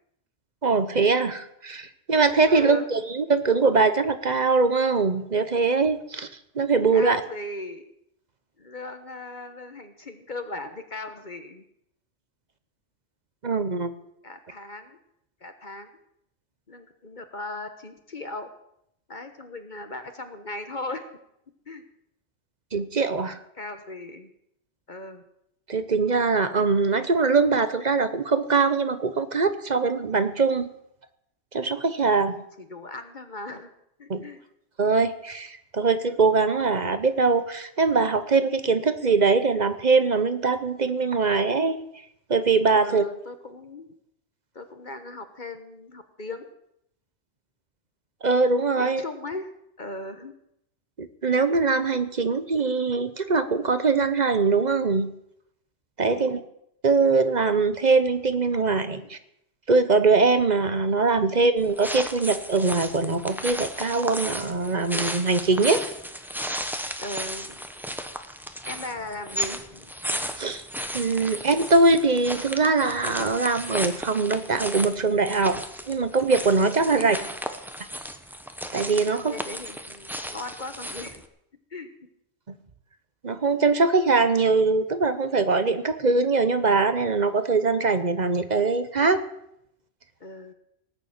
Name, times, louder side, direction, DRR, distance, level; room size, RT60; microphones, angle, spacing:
voice 1, 0.6-6.3 6.5-7.2 13.4-13.9 22.7-23.4 25.7-30.7 31.5-32.4 34.1-34.2 34.8-41.8 42.3-43.0 48.2-49.0 51.0-55.1 56.0-56.4 56.8-59.2 59.7-65.8 70.4-70.6 70.9-75.6 75.9-77.2 78.7-79.3 83.2-89.2, right 4 dB, 40° right, 11 dB, 0.9 m, -22 dB
voice 2, 2.4-2.9 6.9-7.8 8.6-11.6 14.2-15.0 15.4-15.9 16.7-18.5 19.1-21.1 21.6-21.8 23.5-24.3 24.9-25.2 32.3-33.7 34.0-34.4 42.7-43.9 44.5-46.5 48.8-49.5 49.8-50.3 56.0-56.4 58.9-59.1 67.0-67.6 68.6-69.9 71.2-71.6 76.9-77.4 79.1-81.2 81.7-81.9 90.2-90.5, left 2 dB, 40° left, 8 dB, 1.3 m, -38 dB
Footsteps in the forest, 61.6-81.3, equal, ahead, 0.9 m, -34 dB
18.5 x 7.0 x 8.8 m, 0.77 s
omnidirectional pair, 1.3 m